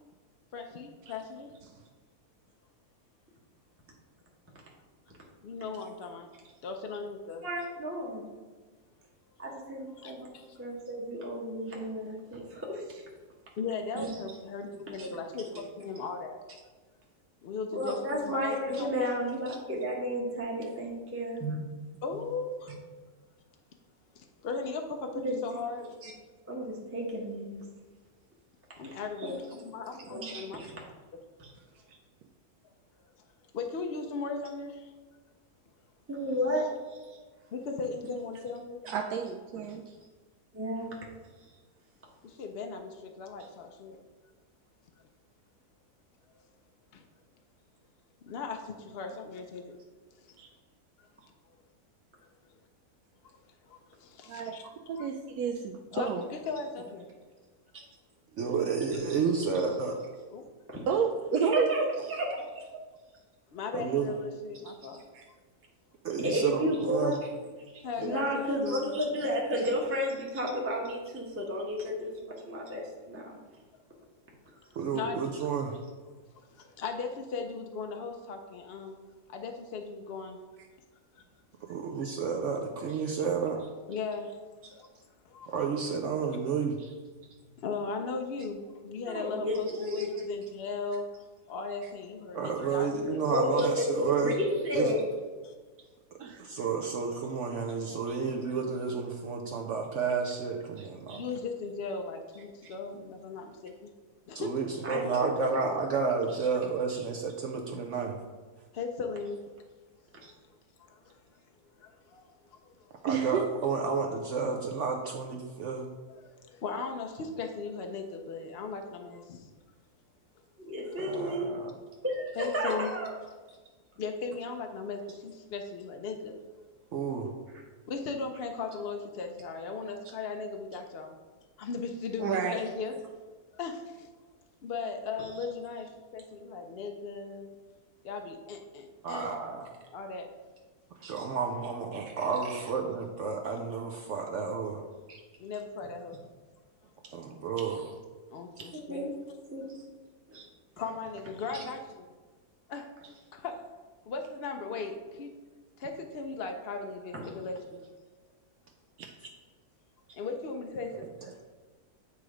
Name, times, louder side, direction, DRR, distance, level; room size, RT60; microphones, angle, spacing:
voice 1, 0.5-1.5 5.4-6.3 6.6-7.4 10.0-10.6 13.6-16.4 17.4-19.1 22.0-22.8 24.2-26.0 28.8-30.6 33.5-34.9 37.5-38.8 42.2-44.0 46.9-47.0 48.3-49.7 53.6-54.7 55.0-55.1 55.9-57.1 60.3-60.4 63.5-65.0 67.8-68.9 74.9-75.2 76.3-79.0 79.3-80.4 81.2-81.3 83.9-84.4 84.7-84.9 85.3-85.5 87.6-91.1 91.5-93.2 95.4-95.5 101.1-103.9 104.3-104.5 108.7-109.4 110.8-111.2 111.8-112.6 112.9-113.0 116.1-119.5 120.9-121.0 122.4-122.9 124.0-126.4 127.9-131.1 131.6-132.9 133.5-134.1 134.6-137.5 138.0-139.4 139.9-140.3 145.4-146.2 147.7-147.8 148.3-149.1 150.8-151.9 152.7-152.9 153.3-153.6 154.1-155.3 155.8-157.8 160.1-161.3, left 4 dB, 65° left, 4 dB, 0.6 m, -37 dB
voice 2, 7.4-8.2 9.4-10.3 10.6-13.0 13.9-14.1 14.9-15.1 17.7-21.6 25.1-25.6 26.0-26.1 26.5-27.6 28.8-28.9 29.2-29.4 30.0-30.7 31.4-31.5 36.1-37.0 40.5-40.9 57.7-57.8 60.7-60.8 61.3-61.8 62.1-62.7 66.2-67.2 67.7-73.4 89.1-90.3 93.3-95.0 98.1-98.2 100.8-101.2 104.8-105.7 106.9-107.0 110.2-110.3 120.6-121.5 122.0-123.2 135.2-135.3 141.0-141.3 145.1-145.2 148.9-149.1 149.5-149.8 150.3-150.5 151.5-151.6 157.1-157.2, equal, 10° right, -3 dB, 0.8 m, -32 dB
voice 3, 38.8-39.8 50.4-50.5 54.3-54.5 54.9-56.2 60.9-61.7 62.0-62.1 65.1-65.2 96.2-96.4 113.0-113.4 132.2-132.6 141.9-142.0 142.5-142.6 148.6-148.7 159.0-159.1, right 6 dB, 85° right, 1 dB, 1.1 m, -31 dB
voice 4, 58.4-60.0 63.7-64.1 66.0-67.2 74.8-75.8 81.7-83.7 85.5-86.8 92.3-94.3 94.7-94.9 96.4-101.2 104.3-108.2 113.1-115.9 121.0-121.7 126.9-127.3 139.0-139.7 141.1-144.8 147.1-147.8 160.9-161.1, right 5 dB, 65° right, 3 dB, 0.8 m, -31 dB
8.3 x 3.1 x 4.9 m, 1.4 s
omnidirectional pair, 1.6 m